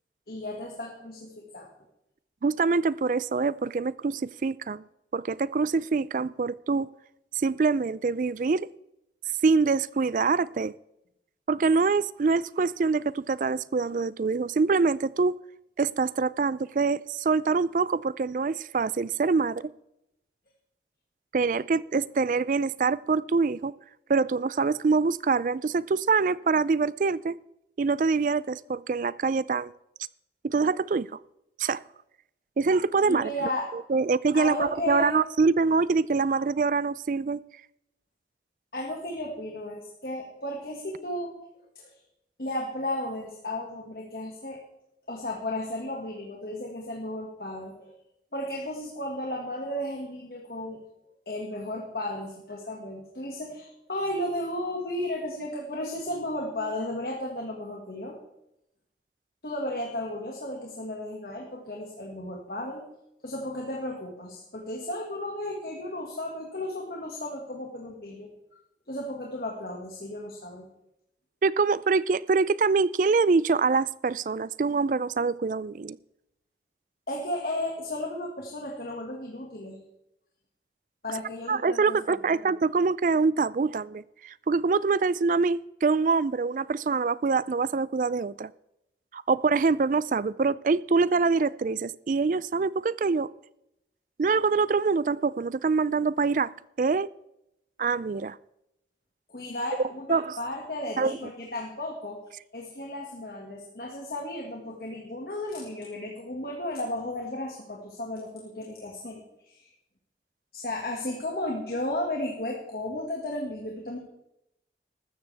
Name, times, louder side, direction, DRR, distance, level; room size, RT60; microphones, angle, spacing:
voice 1, 0.3-1.7 33.1-33.6 34.3-35.2 38.7-41.3 41.8-41.9 42.4-44.6 45.1-47.9 48.3-50.8 51.3-58.2 59.4-62.8 63.2-68.3 68.9-70.7 77.1-79.8 81.0-82.5 99.3-102.2 102.5-109.7 110.5-114.0, left 1 dB, 55° left, -1 dB, 1.9 m, -34 dB
voice 2, 2.4-4.8 5.1-6.9 7.3-8.7 9.4-10.7 11.5-15.4 15.8-19.7 21.3-23.7 24.1-27.4 27.8-29.7 30.4-31.2 31.6-31.8 32.6-37.4 71.4-76.0 81.5-88.5 89.1-93.3 94.2-96.5 96.8-97.1 97.8-98.4 100.1-100.4 101.0-101.2, right 4 dB, 45° right, 19 dB, 0.3 m, -25 dB
15.0 x 13.0 x 3.4 m, 0.84 s
head